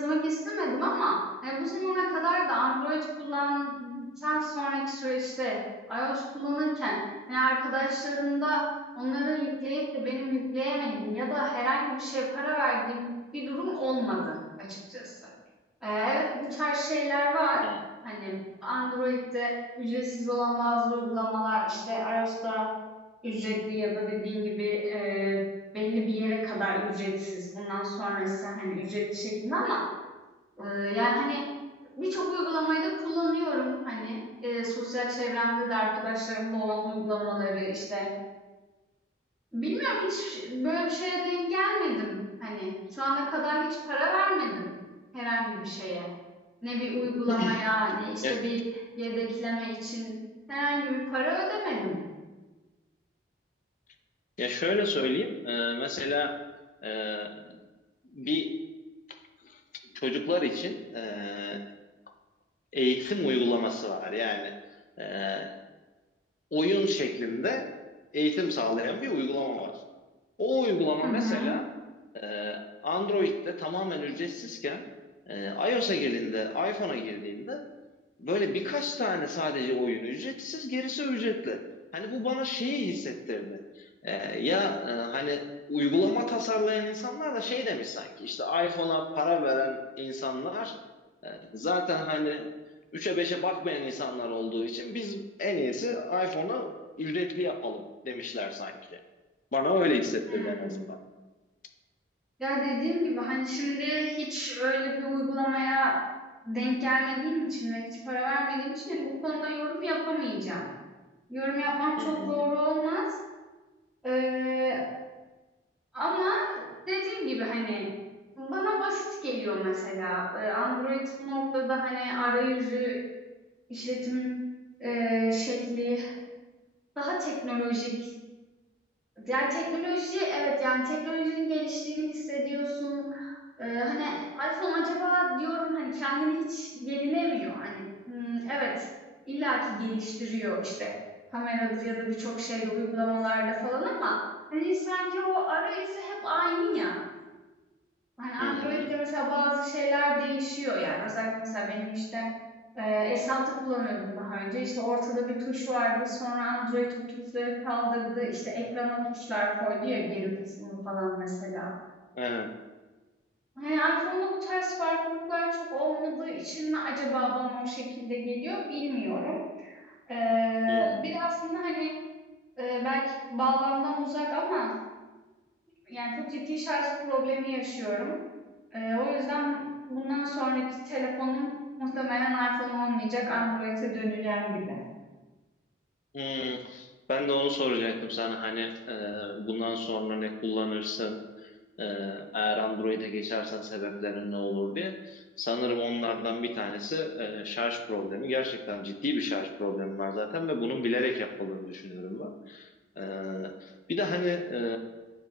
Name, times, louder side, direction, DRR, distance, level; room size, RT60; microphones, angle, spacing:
voice 1, 0.0-5.6 5.9-8.7 9.0-15.1 15.8-17.6 18.0-22.7 23.2-25.4 25.7-29.9 30.6-31.4 32.0-38.1 39.5-44.7 45.1-46.1 46.6-48.6 49.0-50.2 50.5-52.0 71.0-71.6 100.3-100.7 102.4-106.0 106.4-110.6 111.3-113.1 114.0-114.8 115.9-117.9 118.4-123.0 123.7-124.3 124.8-126.1 127.0-128.1 129.2-138.9 139.3-140.9 141.3-144.2 144.5-147.0 148.2-152.3 152.7-160.3 160.6-161.7 163.6-171.9 172.6-174.7 175.9-178.2 178.7-179.6 179.9-184.8, equal, 5° right, -9 dB, 2.4 m, -30 dB
voice 2, 47.2-47.6 48.2-48.4 54.4-56.3 56.8-57.4 58.1-58.5 60.0-61.6 62.7-64.5 65.0-65.5 66.5-67.7 68.1-69.7 70.4-71.6 72.1-74.9 75.3-77.6 78.2-81.6 81.9-90.8 91.2-92.5 92.9-96.7 97.0-99.0 99.5-101.0 112.0-112.4 148.4-148.9 162.1-162.5 170.7-171.1 186.1-191.5 191.8-202.7 203.0-204.8, left 2 dB, 45° left, 7 dB, 0.6 m, -30 dB
8.7 x 5.2 x 4.2 m, 1.2 s
head